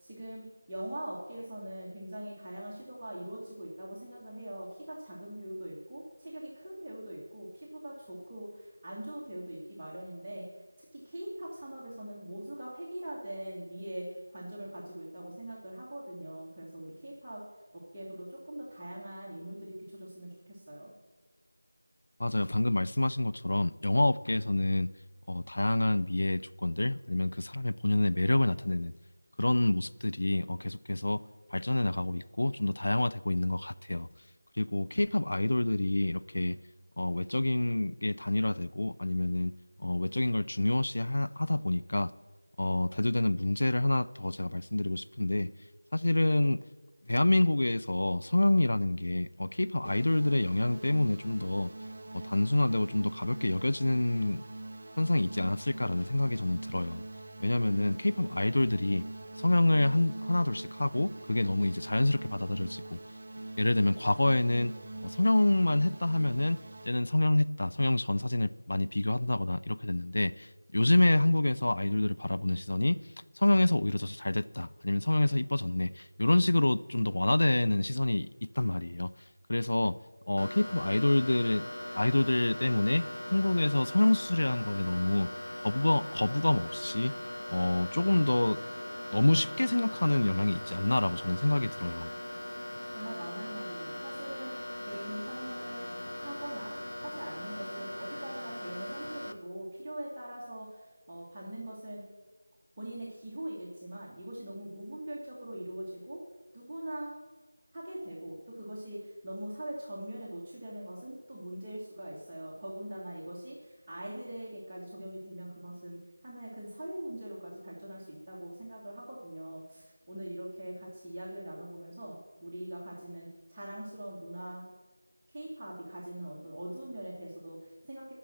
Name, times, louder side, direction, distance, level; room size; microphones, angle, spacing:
voice 1, 0.0-10.4 10.9-17.4 17.7-20.9 92.9-94.5 94.8-95.9 96.1-102.0 102.8-106.2 106.5-107.2 107.7-124.7 125.3-128.1, right 1 dB, 15° right, 1.6 m, -42 dB
voice 2, 22.2-24.9 25.3-28.9 29.4-31.2 31.5-34.1 34.6-36.6 37.0-42.1 42.6-45.5 45.9-46.6 47.1-51.7 52.2-54.4 55.0-57.0 57.4-59.1 59.4-63.0 63.6-64.7 65.0-66.6 66.9-73.0 73.4-78.3 78.6-79.1 79.5-80.0 80.3-81.7 81.9-85.3 85.6-87.1 87.5-88.6 89.1-92.1, left 1 dB, 55° left, 0.3 m, -27 dB
sound 1, 49.8-66.9, right 2 dB, 40° right, 0.5 m, -43 dB
electrical box, 80.4-99.3, left 1 dB, 75° left, 1.1 m, -40 dB
sound 2, 87.4-91.7, equal, 5° left, 2.4 m, -60 dB
11.5 x 6.1 x 7.4 m
figure-of-eight pair, 170°, 0 cm